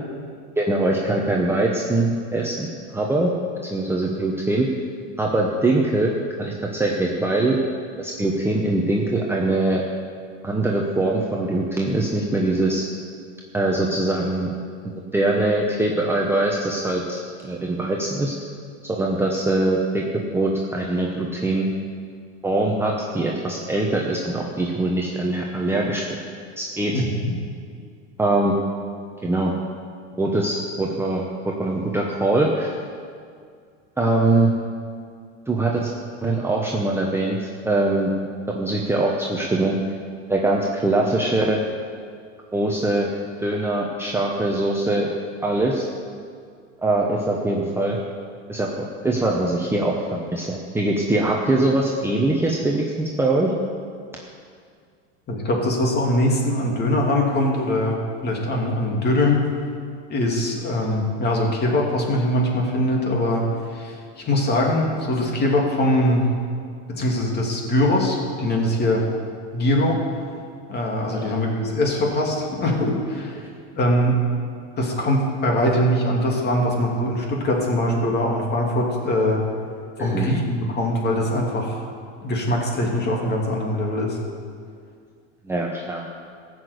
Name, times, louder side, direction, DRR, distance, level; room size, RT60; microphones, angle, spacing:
voice 1, 0.6-3.3 3.6-4.7 5.2-6.1 6.4-7.6 8.0-9.8 10.4-12.8 13.5-14.5 15.1-18.3 18.9-20.0 20.3-21.7 22.4-26.0 26.6-27.0 28.2-28.6 29.2-29.5 30.2-32.7 34.0-34.5 35.5-35.9 36.2-38.1 38.5-39.8 40.3-41.6 42.5-43.1 43.4-45.1 45.4-45.9 46.8-48.0 48.5-48.7 49.0-53.5 71.1-71.3 80.0-80.3 85.5-86.0, right 2 dB, 5° right, -2 dB, 1.0 m, -22 dB
voice 2, 26.9-27.3 55.3-58.0 58.2-59.5 60.1-66.2 66.9-69.1 69.5-70.0 70.7-73.4 73.7-74.2 74.8-79.4 80.0-81.9 82.2-84.2, left 1 dB, 30° left, 0 dB, 2.6 m, -22 dB
15.0 x 6.3 x 8.1 m, 2.2 s
supercardioid pair, 135°, 36 cm